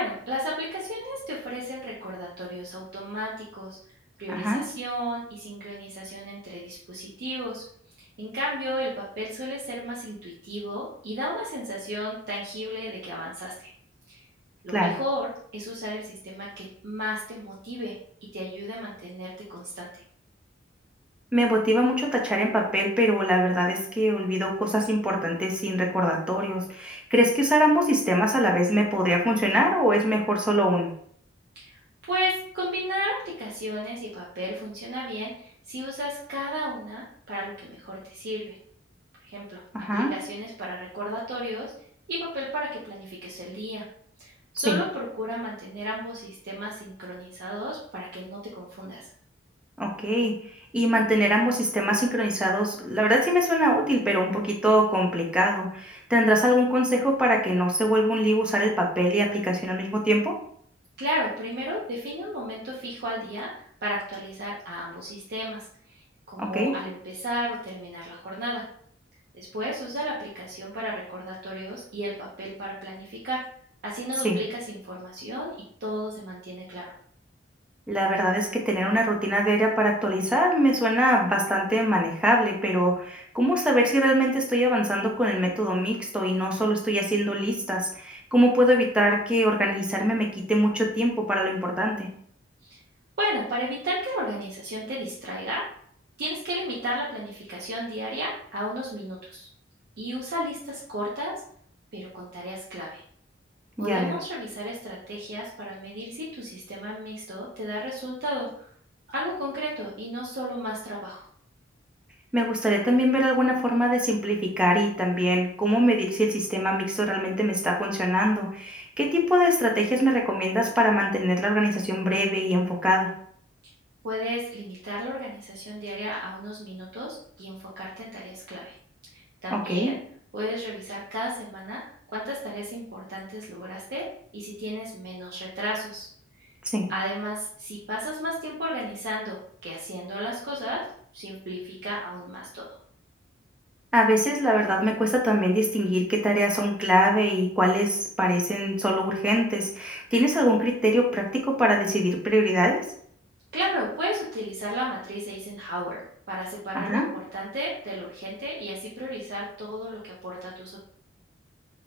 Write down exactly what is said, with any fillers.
Bueno, las aplicaciones te ofrecen recordatorios automáticos, Ajá. priorización y sincronización entre dispositivos. En cambio, el papel suele ser más intuitivo y da una sensación tangible de que avanzaste. Lo Claro. mejor es usar el sistema que más te motive y te ayude a mantenerte constante. Me motiva mucho tachar en papel, pero la verdad es que olvido cosas importantes sin recordatorios. ¿Crees que usar ambos sistemas a la vez me podría funcionar o es mejor solo uno? Pues combinar aplicaciones y papel funciona bien si usas cada una para lo que mejor te sirve. Por ejemplo, Ajá. aplicaciones para recordatorios y papel para que planifiques el día. Solo Sí. procura mantener ambos sistemas sincronizados para que no te confundas. Ok. Y mantener ambos sistemas sincronizados, la verdad sí me suena útil, pero un poquito complicado. ¿Tendrás algún consejo para que no se vuelva un lío usar el papel y aplicación al mismo tiempo? Claro, primero define un momento fijo al día para actualizar a ambos sistemas, Ok. como al empezar o terminar la jornada. Después usa la aplicación para recordatorios y el papel para planificar. Así no Sí. duplicas información y todo se mantiene claro. La verdad es que tener una rutina diaria para actualizar me suena bastante manejable, pero ¿cómo saber si realmente estoy avanzando con el método mixto y no solo estoy haciendo listas? ¿Cómo puedo evitar que organizarme me quite mucho tiempo para lo importante? Bueno, para evitar que la organización te distraiga, tienes que limitar la planificación diaria a unos minutos y usa listas cortas, pero con tareas clave. Ya veo. Podemos revisar estrategias para medir si tu sistema mixto te da resultado, algo concreto y no solo más trabajo. Me gustaría también ver alguna forma de simplificar y también cómo medir si el sistema mixto realmente me está funcionando. ¿Qué tipo de estrategias me recomiendas para mantener la organización breve y enfocada? Puedes limitar la organización diaria a unos minutos y enfocarte en tareas clave. Ok. También puedes revisar cada semana cuántas tareas importantes lograste y si tienes menos retrasos. Sí. Además, si pasas más tiempo organizando que haciendo las cosas, simplifica aún más todo. A veces la verdad me cuesta también distinguir qué tareas son clave y cuáles parecen solo urgentes. ¿Tienes algún criterio práctico para decidir prioridades? Claro, puedes utilizar la matriz Eisenhower para separar lo Ajá. importante de lo urgente y así priorizar todo lo que aporta a tus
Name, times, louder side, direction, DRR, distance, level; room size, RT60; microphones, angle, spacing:
voice 1, 0.0-3.8 4.2-7.6 8.0-8.9 9.2-13.7 14.1-14.2 14.6-18.0 18.3-20.0 31.6-31.8 32.1-38.6 39.2-39.6 39.9-41.7 42.1-43.8 44.2-49.1 61.0-66.0 66.3-68.6 69.3-73.4 73.8-75.5 75.8-76.9 92.6-92.8 93.2-95.6 96.2-99.5 100.0-101.3 101.9-103.0 103.8-108.7 109.1-111.2 124.0-128.7 129.1-130.0 130.3-134.1 134.3-136.1 136.4-136.5 136.9-140.9 141.1-142.6 153.5-160.8, equal, 60° right, -4 dB, 0.5 m, -33 dB
voice 2, 4.3-4.6 14.7-14.9 21.3-30.9 39.7-40.1 44.7-44.8 49.8-50.3 50.7-60.4 66.4-66.7 74.2-74.4 77.9-92.1 103.8-104.1 112.3-123.1 129.5-129.9 136.7-136.9 143.9-152.8 156.7-157.1, equal, 5° right, 0 dB, 0.4 m, -23 dB
3.0 x 2.0 x 2.5 m, 0.62 s
head